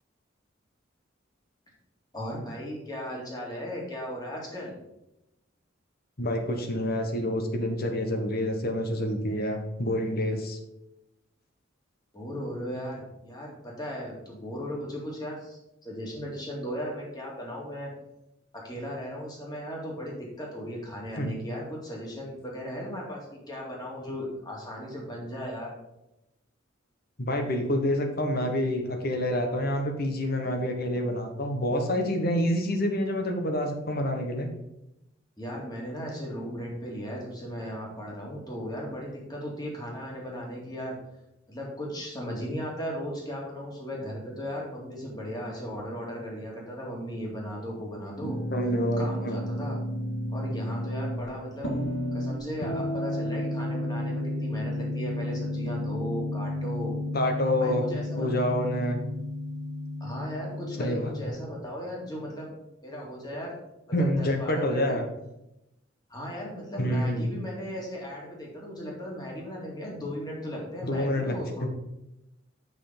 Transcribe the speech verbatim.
और भाई क्या हाल चाल है? क्या हो रहा है आजकल? भाई कुछ नहीं है, ऐसी रोज की दिनचर्या चल रही है जैसे हमेशा चलती है। Boring days. बोर हो रहे हो यार? यार पता है तो बोर हो रहे हो, मुझे कुछ यार सजेशन वजेशन दो यार। मैं क्या बनाऊं? मैं अकेला रह रहा हूँ इस समय यार, तो बड़ी दिक्कत हो रही है खाने आने की यार। कुछ सजेशन वगैरह है तुम्हारे पास कि क्या बनाऊं जो आसानी से बन जाए यार? भाई बिल्कुल दे सकता हूँ। मैं भी अकेले रहता हूँ यहाँ पे पीजी में, मैं भी अकेले बनाता हूँ। बहुत सारी चीजें हैं, इजी चीजें भी हैं जो मैं तेरे को बता सकता हूँ बनाने के लिए। यार मैंने ना ऐसे रूम रेंट पे लिया है जब से मैं यहाँ पढ़ रहा हूँ, तो यार बड़ी दिक्कत होती है खाना वाने बनाने की यार। मतलब कुछ समझ ही नहीं आता है रोज क्या बनाऊँ। सुबह घर पे तो यार मम्मी से बढ़िया ऐसे ऑर्डर ऑर्डर कर लिया करता था, मम्मी ये बना दो वो बना दो, काम हो धन्यवाद। जाता था। और यहाँ तो यार बड़ा मतलब कसम से अब पता चल रहा है कि खाने बनाने में कितनी मेहनत लगती है। पहले सब्जियां धो काटो। काटो, तो भाई कुछ ऐसा बत... उजाओ ने। हाँ यार कुछ सही भाई बात कुछ है। ऐसा बताओ यार जो मतलब मेरा हो जाए यार। मतलब दस झटपट बारह हो मिनट जाए। में। हाँ यार मतलब मैगी हम्म। भी मैंने ऐसे ऐड में देखता था, मुझे लगता था मैगी बनाने में यार दो ही मिनट तो लगते हैं, दो मैगी मिनट तो लगते हैं।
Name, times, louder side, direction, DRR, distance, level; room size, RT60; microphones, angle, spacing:
voice 1, 2.1-4.8 12.1-17.9 18.5-25.8 35.4-41.0 41.5-48.4 49.0-49.8 50.3-51.7 52.1-56.9 57.6-58.3 60.0-62.5 62.8-63.5 64.0-65.0 66.1-71.7, equal, 20° left, -3 dB, 2.2 m, -36 dB
voice 2, 6.2-10.6 21.2-21.3 24.1-24.2 27.2-34.5 48.5-49.4 57.1-57.8 58.2-59.0 60.8-61.3 63.9-65.1 66.8-67.3 70.8-71.7, left 1 dB, 50° left, 4 dB, 1.2 m, -28 dB
Guitar Chord Progression, 48.2-61.3, left 1 dB, 70° left, 1.6 m, -32 dB
6.7 x 5.7 x 5.1 m, 0.88 s
head